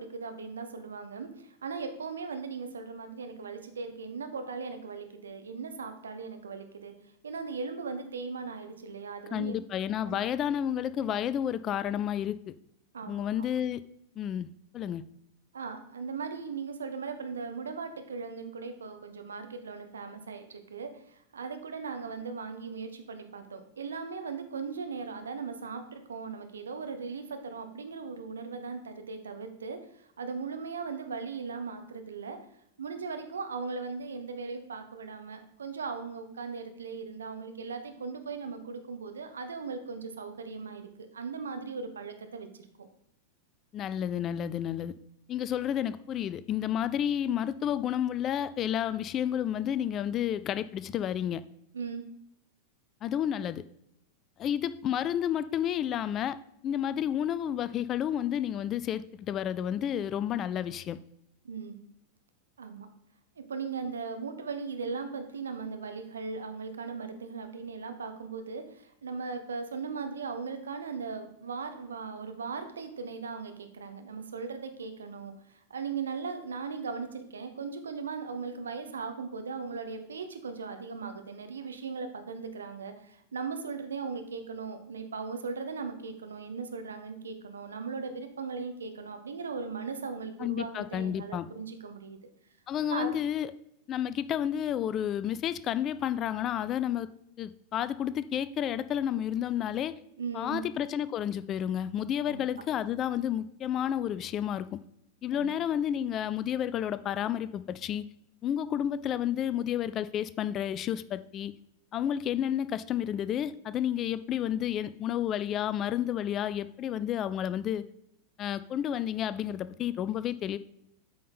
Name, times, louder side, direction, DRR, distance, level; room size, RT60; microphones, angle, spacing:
voice 1, 0.0-6.9 7.2-9.5 10.0-10.2 12.9-13.5 15.5-29.8 30.2-32.4 32.8-40.9 41.1-42.9 51.7-52.0 61.4-61.8 62.6-62.9 63.4-75.3 75.7-92.2 92.9-93.1 100.2-100.6 102.3-102.5 105.3-105.5, right 5 dB, 70° right, 7 dB, 0.9 m, -38 dB
voice 2, 9.3-12.5 13.1-13.8 14.2-14.5 14.7-15.0 43.7-44.9 45.3-51.4 53.0-53.6 54.4-61.0 90.4-91.5 92.7-93.5 93.9-97.1 97.4-100.0 100.3-104.8 105.2-108.0 108.4-111.5 111.9-117.8 118.4-120.6, left 10 dB, 30° left, 15 dB, 0.3 m, -31 dB
8.3 x 5.4 x 4.3 m, 0.75 s
figure-of-eight pair, 90°, 0 cm